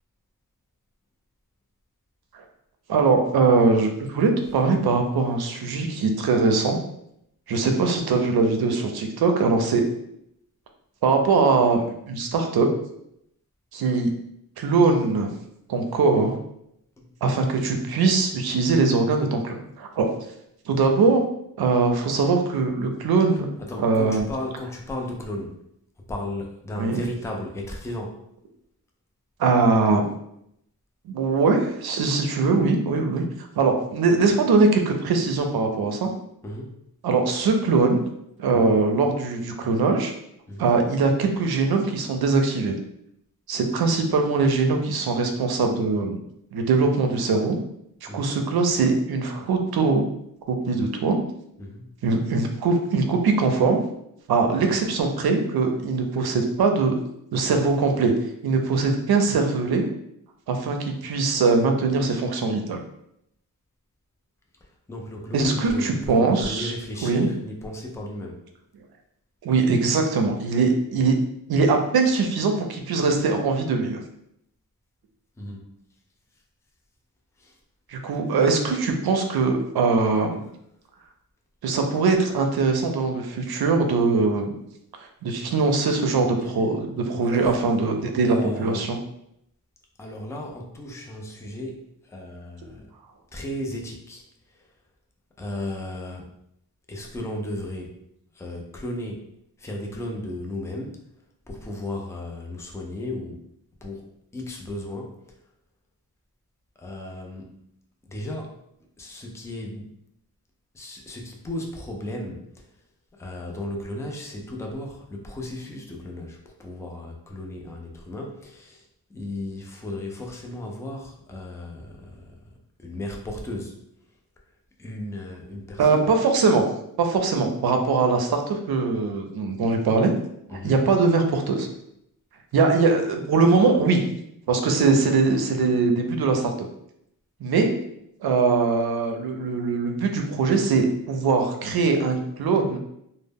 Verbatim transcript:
Alors, euh, je voulais te parler par rapport à un sujet qui est très récent. Je sais pas si tu as vu la vidéo sur TikTok. Alors, c'est par rapport à une startup qui clone ton corps afin que tu puisses utiliser les organes de ton clone. Alors, tout d'abord, il faut savoir que le clone, Attends, quand tu euh, parles, quand tu parles de clone, on parle d'un oui, véritable être vivant. a ouais, si, si tu veux, oui, oui, oui. Alors, la- laisse-moi donner quelques précisions par rapport à ça. Mhm, Alors, ce clone, mhm, euh, lors du, du clonage, mhm, euh, il a quelques génomes qui sont désactivés. C'est principalement les génomes qui sont responsables de- du développement du cerveau. Du coup, ce mhm, clone, c'est une photocopie de toi, mhm. une, une co- une copie conforme, à l'exception près qu'il ne possède pas de, de cerveau complet. Il ne possède qu'un cervelet afin qu'il puisse euh, maintenir ses fonctions vitales. Donc le Est-ce clone que peut, tu peut ne pas ni penses, réfléchir oui, ni penser par lui-même. oui, exactement, il est, il est, il est à peine suffisant pour qu'il puisse rester en vie de lui-même. Mhm. Du coup, euh, est-ce que tu penses que, euh, que ça pourrait être intéressant dans le futur de, de financer ce genre de, pro- de projet Alors, afin de- d'aider la euh, population? alors là, on touche à un sujet euh, très éthique. Euh, Est-ce que l'on devrait euh, cloner, faire des clones de nous-mêmes pour pouvoir euh, nous soigner ou pour X besoins? Euh, Déjà, ce qui est, ce qui pose problème euh, dans le clonage, c'est tout d'abord le processus de clonage. Pour pouvoir euh, cloner un être humain, il faudrait forcément avoir euh, une mère porteuse, une, une Euh, personne. Pas forcément, pas forcément. Par rapport à la startup que, dont je parlais, il n'y a Mhm. pas de mère porteuse. Il y a, il y a- pour le moment, oui, parce que c'est c'est les, c'est les débuts de la startup. Mais euh, le, le- le- le but du projet, c'est pouvoir créer un clone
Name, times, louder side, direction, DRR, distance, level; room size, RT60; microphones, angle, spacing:
voice 1, 2.9-6.8 7.5-9.8 11.0-11.8 12.1-12.7 13.7-14.1 14.6-15.3 15.7-16.3 17.2-20.1 20.7-21.2 21.6-23.5 23.8-24.3 26.8-27.0 29.4-30.0 31.1-33.2 33.6-36.1 37.0-38.0 38.4-40.1 40.6-42.7 43.5-46.2 46.5-47.6 48.0-50.0 50.5-51.2 52.0-53.8 54.3-57.0 57.3-58.1 58.4-59.8 60.5-62.8 65.3-66.7 67.0-67.3 69.4-71.2 71.5-74.0 77.9-80.4 81.6-84.6 85.2-89.0 125.8-126.7 127.0-130.1 130.5-131.7 132.5-134.0 134.5-136.5 137.4-137.7 138.2-142.8, right 4 dB, 80° right, 4 dB, 0.5 m, -21 dB
voice 2, 23.6-25.6 26.1-28.2 36.4-36.7 38.5-38.8 40.5-40.7 48.1-48.3 51.6-51.9 54.6-54.7 64.9-68.4 75.4-75.7 77.4-77.5 87.2-87.5 88.3-88.8 90.0-91.8 92.1-92.9 93.3-94.2 95.4-96.2 96.9-98.0 98.3-99.2 99.6-101.0 101.5-103.4 103.8-105.1 106.8-107.6 108.1-108.5 109.0-109.9 110.7-112.4 113.2-118.8 119.1-122.3 122.8-123.8 124.8-126.1 130.5-130.8, left 1 dB, 10° left, 0 dB, 0.4 m, -34 dB
2.1 x 2.0 x 3.4 m, 0.76 s
wide cardioid pair, 90°, 37 cm